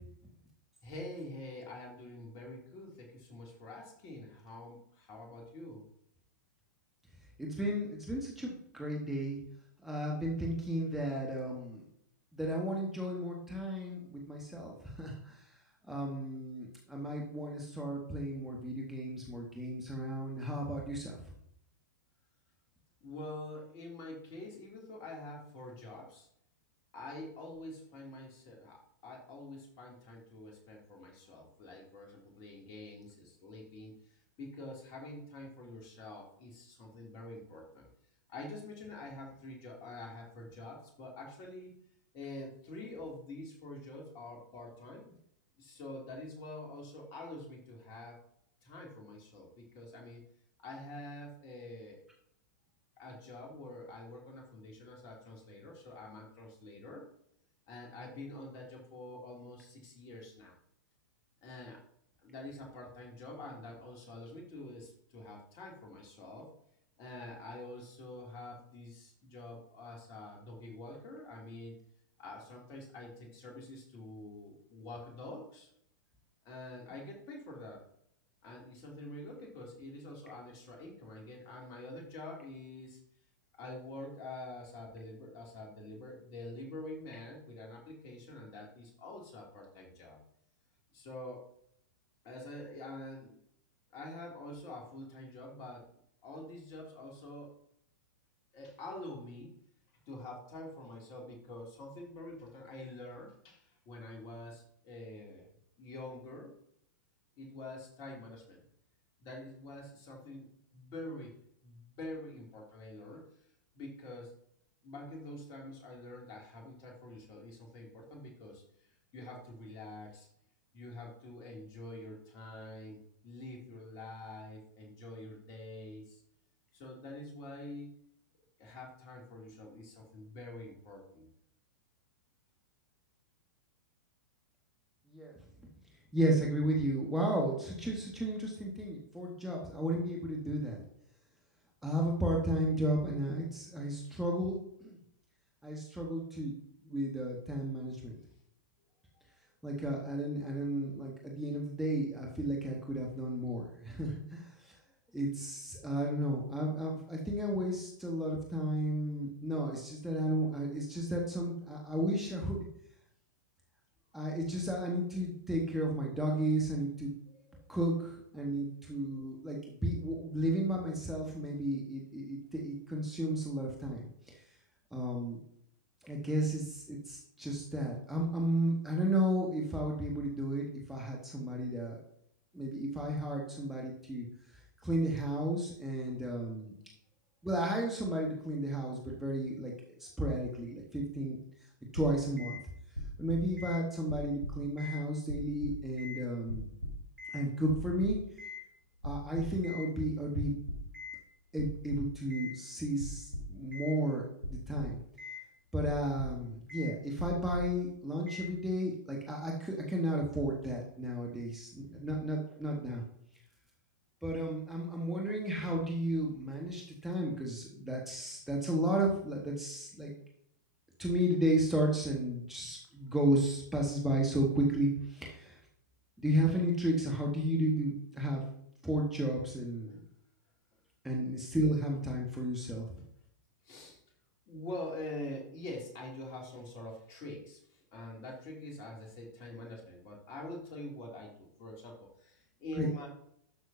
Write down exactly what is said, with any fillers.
Hey, hey, I am doing very good. Thank you so much for asking. How how about you? It's been it's been such a great day. Uh, I've been thinking that um, that I want to enjoy more time with myself. um, I might want to start playing more video games, more games around. How about yourself? Well, in my case, even though I have four jobs, I always find myself I always find time to spend for myself. Like for example, playing games, sleeping, because having time for yourself is something very important. I just mentioned I have three jo- I have four jobs, but actually, uh, three of these four jobs are part time. So that is what also allows me to have time for myself because I mean I have a a job where I work on a foundation as a translator. So I'm a translator, and I've been on that job for almost six years now. And that is a part-time job, and that also allows me to is to have time for myself. Uh, I also have this job as a doggy walker. I mean, uh, sometimes I take services to walk dogs, and I get paid for that. And it's something really good because it is also an extra income I get. And my other job is I work as a deliver as a deliver delivery man with an application, and that is also a part time job. So as I and I have also a full time job, but all these jobs also uh, allow me to have time for myself because something very important I learned when I was uh, younger, it was time management. That is, was something very, very important I learned because back in those times I learned that having time for yourself is something important because you have to relax, you have to enjoy your time, live your life, enjoy your days. So that is why have time for yourself is something very important. Yes. Yes, I agree with you. Wow, such a, such an interesting thing. Four jobs. I wouldn't be able to do that. I have a part-time job, and I, it's I struggle. I struggle to with uh, time management. Like uh, I don't, I don't like at the end of the day, I feel like I could have done more. It's I don't know. I I've, I think I waste a lot of time. No, it's just that I don't. I, it's just that some. I, I wish I would. I, it's just that I need to take care of my doggies. I need to cook. I need to like be w- living by myself. Maybe it it, it, it consumes a lot of time. Um, I guess it's it's just that. I'm, I'm I don't know if I would be able to do it if I had somebody that maybe if I hired somebody to clean the house and um, well I hired somebody to clean the house but very like sporadically like fifteen like twice a month. But maybe if I had somebody to clean my house daily and um, and cook for me, uh, I think I would be I would be a- able to seize more the time. But um, yeah, if I buy lunch every day, like I, I could, I cannot afford that nowadays. Not, not, not now. But um, I'm, I'm wondering how do you manage the time? Because that's that's a lot of like, that's like to me the day starts and just goes passes by so quickly. Do you have any tricks? How do you do have four jobs and and still have time for yourself? Well, uh, yes, I do have some sort of tricks, and that trick is, as I said, time management. But I will tell you what I do. For example, in my Great.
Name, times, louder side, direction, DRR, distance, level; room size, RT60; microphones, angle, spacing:
voice 1, 0.8-5.9 23.0-26.3 26.9-37.9 38.3-41.7 42.1-45.1 45.6-48.2 48.6-50.2 50.6-52.0 53.0-57.0 57.7-60.6 61.4-61.8 62.2-66.5 67.0-71.8 72.2-75.7 76.4-77.8 78.4-83.0 83.6-90.2 90.9-91.5 92.2-93.4 93.9-95.9 96.2-97.5 98.5-99.6 99.9-105.5 105.8-106.5 107.4-108.6 109.2-111.4 111.6-113.2 113.7-114.3 114.8-118.6 118.9-120.3 120.7-126.2 126.7-127.9 128.6-131.3 149.1-149.3 164.2-164.3 167.3-167.7 186.1-186.3 229.8-230.0 233.6-234.0 234.5-243.1, left 2 dB, 35° left, 0 dB, 2.8 m, -46 dB
voice 2, 7.4-9.4 9.8-11.8 12.3-15.3 15.9-21.2 135.1-135.3 136.1-140.8 141.8-145.0 145.6-146.5 146.8-148.2 149.6-154.7 155.1-162.6 164.1-167.1 167.7-174.1 174.9-175.4 176.0-182.0 182.5-184.3 184.8-186.7 187.4-189.7 190.0-191.4 191.9-192.6 193.2-196.7 197.3-198.2 199.0-200.6 201.5-204.2 204.5-205.0 205.7-213.0 214.2-220.1 221.0-225.6 226.2-228.4 228.8-230.0 231.0-232.9 242.8-242.9, right 1 dB, 5° right, -2 dB, 1.6 m, -33 dB
sound 1, 191.9-192.6 192.9-193.8 194.1-195.0 195.3-196.2 196.5-197.4 197.7-198.6 199.0-199.9 200.3-201.2 201.6-202.5 203.0-203.9 204.4-205.4 205.8-206.4 206.7-206.9 207.2-207.8 208.3-208.5, left 1 dB, 90° right, 2.9 m, -39 dB
12.5 x 6.1 x 2.8 m, 0.69 s
figure-of-eight pair, 105°, 10 cm